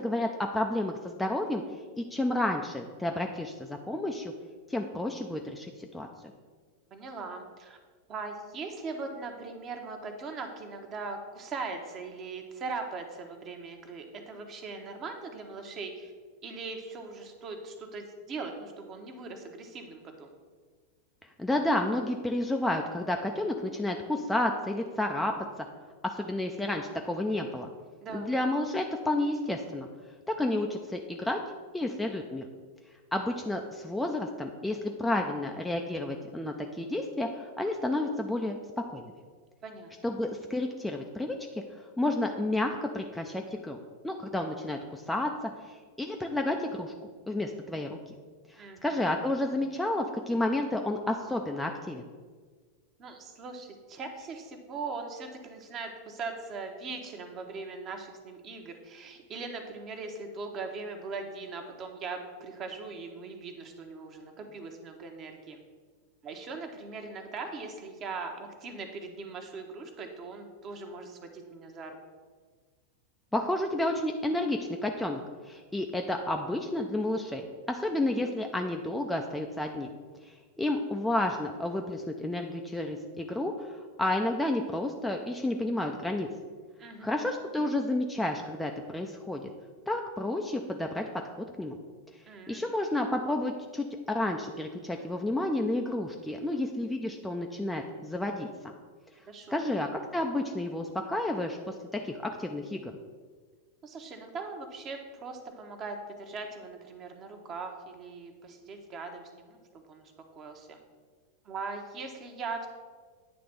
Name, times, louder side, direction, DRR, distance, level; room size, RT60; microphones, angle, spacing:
voice 1, 0.0-1.6 2.0-4.3 4.7-6.1 21.2-25.7 26.0-27.7 28.1-29.9 30.3-31.4 31.7-32.4 33.1-38.6 38.9-39.1 40.0-41.6 42.0-43.8 44.0-48.0 48.5-52.1 73.3-79.9 80.2-86.3 87.0-89.5 89.9-91.3 91.6-91.8 92.5-98.7 99.5-102.9, left 1 dB, 5° left, 3 dB, 0.5 m, -31 dB
voice 2, 6.9-7.8 8.1-16.1 16.4-20.3 28.0-28.3 39.6-39.9 48.6-49.0 53.0-65.6 66.2-72.0 86.8-87.2 92.3-92.6 99.3-99.6 103.8-110.8 111.4-112.7, right 4 dB, 30° right, 4 dB, 1.0 m, -40 dB
9.2 x 3.4 x 6.6 m, 1.5 s
figure-of-eight pair, 90°, 0 cm